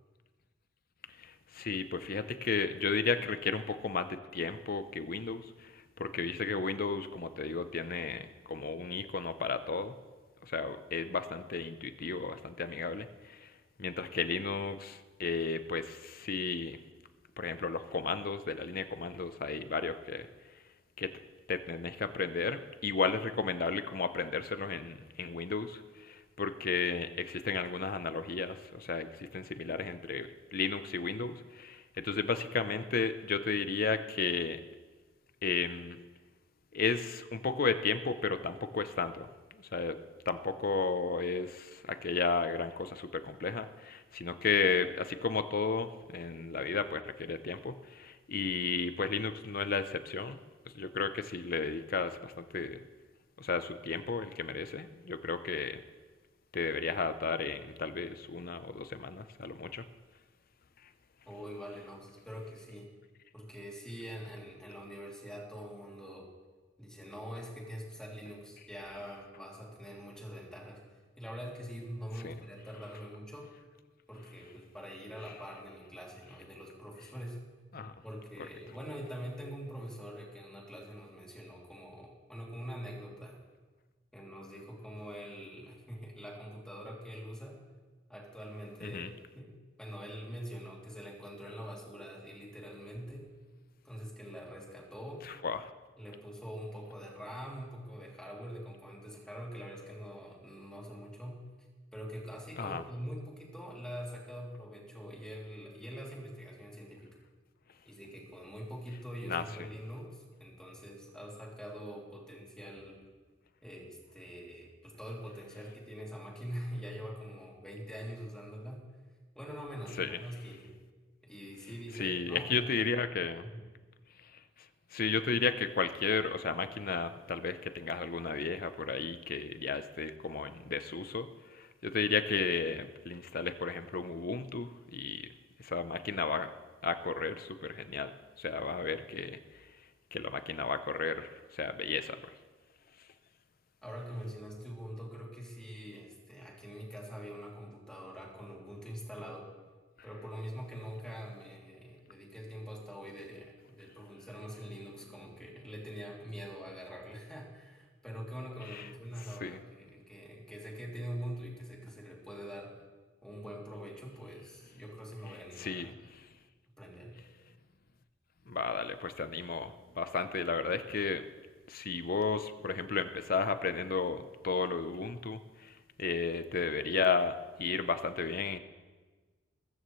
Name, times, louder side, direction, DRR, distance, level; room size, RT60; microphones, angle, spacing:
voice 1, 1.2-5.4 6.0-9.9 10.5-13.5 13.8-16.8 17.4-20.3 21.0-21.1 21.5-34.6 35.4-36.0 36.7-39.3 39.7-40.0 40.3-50.4 50.7-52.8 53.4-55.8 56.5-59.8 72.2-72.3 77.7-77.9 88.8-89.1 95.3-95.7 102.6-102.8 109.3-109.4 120.0-120.2 121.9-123.4 124.9-131.3 131.5-135.3 135.6-136.5 136.8-138.1 138.4-139.4 140.1-142.2 158.7-158.9 159.4-159.6 165.6-165.9 168.5-171.2 171.7-175.7 176.0-178.6, left 5 dB, 50° left, 12 dB, 0.7 m, -33 dB
voice 2, 61.3-62.9 63.3-66.3 66.8-70.9 71.2-73.5 74.1-77.4 78.0-83.4 84.1-87.6 88.1-93.3 93.8-95.3 96.0-101.5 101.9-107.2 107.8-113.0 113.6-118.9 119.3-120.7 121.2-122.8 123.4-123.7 143.8-149.5 150.0-162.7 163.2-166.0 166.8-167.2, equal, 5° left, -3 dB, 2.9 m, -44 dB
21.0 x 14.5 x 3.2 m, 1.3 s
head